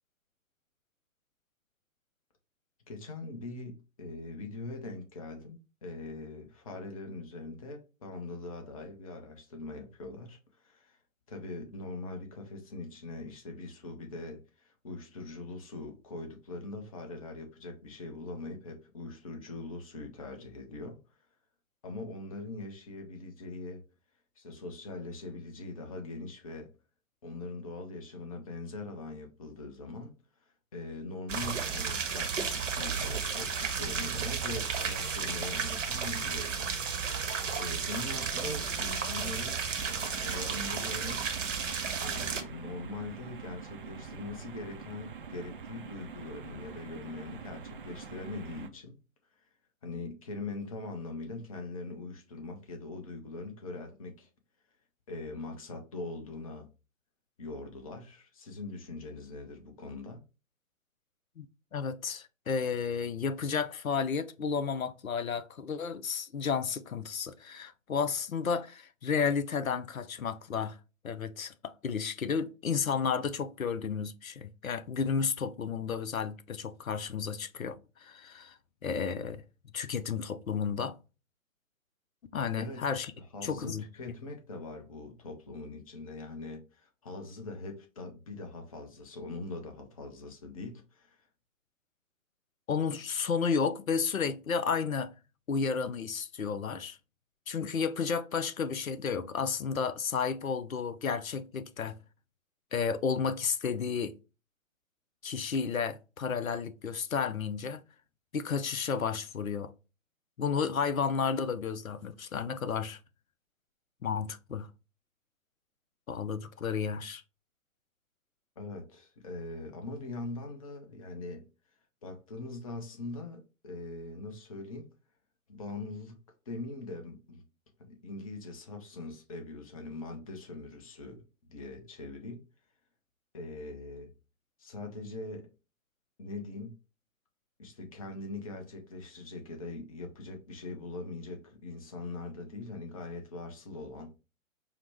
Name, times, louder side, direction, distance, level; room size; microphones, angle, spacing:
voice 1, 2.9-11.0 11.3-21.0 21.8-23.8 24.4-26.7 27.2-30.2 30.7-36.7 37.5-39.6 40.2-41.2 42.0-48.9 49.8-54.3 55.1-56.7 57.4-60.2 82.6-82.8 83.2-91.2 118.6-121.5 122.0-124.9 125.5-127.4 127.8-131.2 131.5-132.4 133.3-134.1 134.6-135.5 136.2-136.8 137.6-144.1, left 3 dB, 25° left, 0.5 m, -42 dB
sound 1, 31.3-42.4, right 6 dB, 65° right, 0.8 m, -33 dB
sound 2, 39.8-48.7, right 5 dB, 40° right, 0.4 m, -45 dB
voice 2, 61.7-70.8 71.0-78.6 78.8-79.4 79.7-81.0 82.3-83.1 83.4-83.8 92.7-95.1 95.5-97.0 97.5-102.0 102.7-104.1 105.2-107.8 108.3-109.7 110.4-113.0 114.0-114.7 116.1-117.2, left 6 dB, 80° left, 0.6 m, -32 dB
4.8 x 2.1 x 3.3 m
figure-of-eight pair, 125°, 40 cm